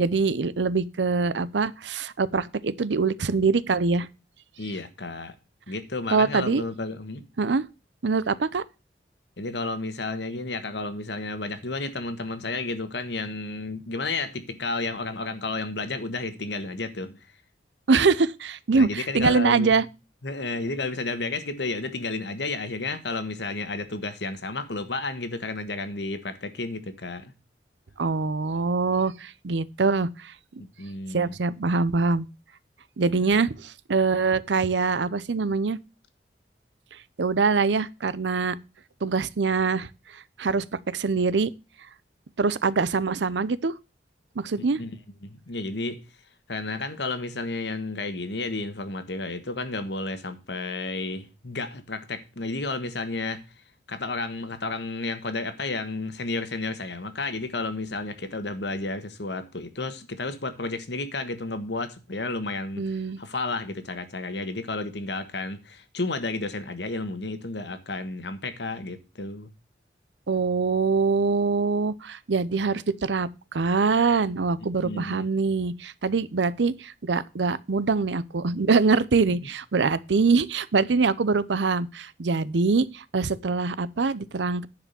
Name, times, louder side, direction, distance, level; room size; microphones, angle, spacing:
voice 1, 0.0-4.1 6.1-6.6 7.4-7.6 8.0-8.6 17.9-19.8 28.0-30.6 31.1-32.3 33.0-35.8 37.2-38.6 39.0-41.5 42.4-43.7 44.4-44.8 62.8-63.2 70.3-84.7, right 4 dB, 85° right, 0.6 m, -24 dB
voice 2, 4.6-5.3 5.7-7.2 9.4-17.2 18.7-19.8 20.2-27.3 30.6-31.4 44.6-44.9 45.2-46.0 46.5-53.4 53.9-69.5 74.8-75.4, left 3 dB, 75° left, 1.3 m, -32 dB
10.5 x 4.9 x 6.9 m
head